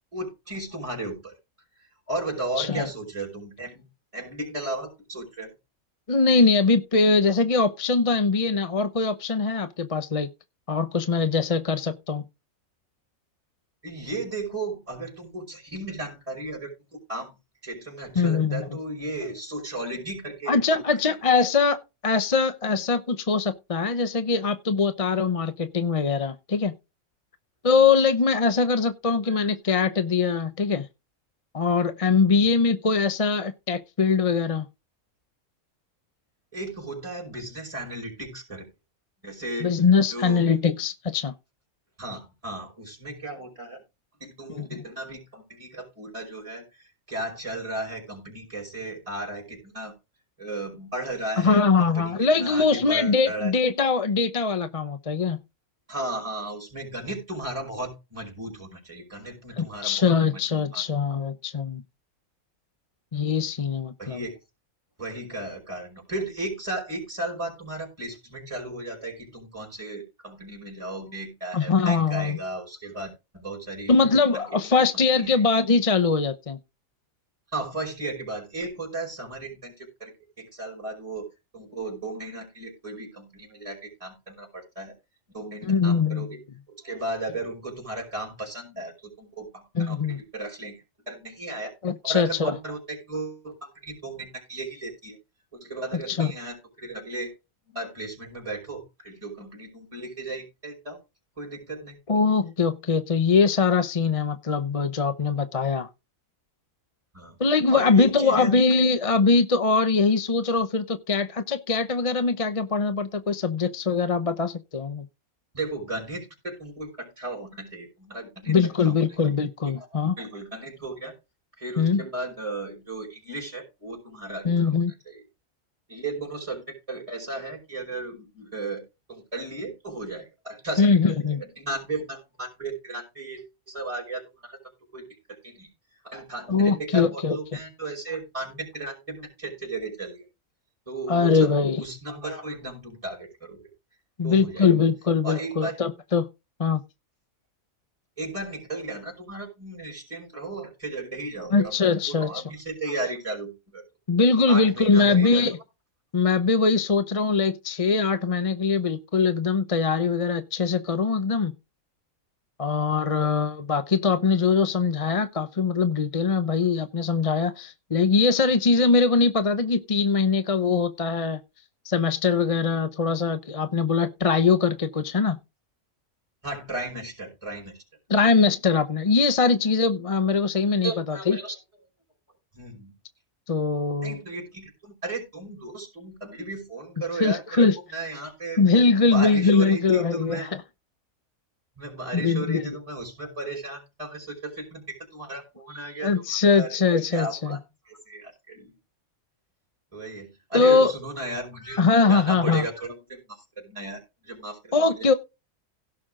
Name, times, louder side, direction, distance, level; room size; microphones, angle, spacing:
voice 1, 0.1-1.3 1.8-3.9 4.1-5.5 13.8-17.4 17.6-20.8 21.0-21.2 29.2-29.4 32.3-32.5 36.5-38.7 39.2-39.7 40.0-40.5 42.0-43.8 44.2-50.0 50.4-53.5 55.9-60.8 64.0-64.4 65.0-73.9 74.3-74.8 75.2-75.4 77.5-81.3 81.5-84.9 85.3-86.4 86.7-91.7 92.0-95.2 95.5-97.3 97.7-101.0 101.4-102.0 107.1-107.4 107.7-108.6 115.5-118.9 119.4-119.5 119.8-121.1 121.6-124.7 125.1-125.2 125.9-128.8 129.1-134.6 134.9-135.7 136.0-140.3 140.9-141.5 141.8-143.7 144.2-144.7 145.2-145.8 148.2-151.8 152.1-153.8 154.5-155.5 176.4-177.8 180.8-181.6 182.5-182.9 184.0-188.6 189.0-190.5 191.8-196.2 196.5-196.8 197.1-197.6 197.8-198.7 199.9-201.8 202.1-205.2, right 2 dB, 20° right, 5.6 m, -35 dB
voice 2, 6.1-10.3 10.7-12.2 18.2-18.7 20.5-26.8 27.6-30.9 31.5-34.6 39.6-41.3 44.5-44.7 51.4-55.4 59.6-61.8 63.1-64.2 71.5-72.4 73.9-76.6 85.7-86.3 89.8-90.2 91.8-92.5 95.9-96.3 102.1-105.9 107.4-115.1 118.5-120.2 121.8-122.0 124.4-124.9 130.8-131.4 136.5-137.4 141.1-141.8 144.2-146.3 146.6-146.8 151.5-152.4 154.1-155.6 156.1-161.5 162.6-171.4 171.8-175.4 178.1-181.4 183.5-184.2 187.2-187.8 188.6-190.5 192.1-192.7 196.0-197.6 200.5-200.9 201.8-202.7 204.7-205.1, left 4 dB, 30° left, 0.7 m, -22 dB
17.0 x 6.0 x 3.8 m
omnidirectional pair, 1.5 m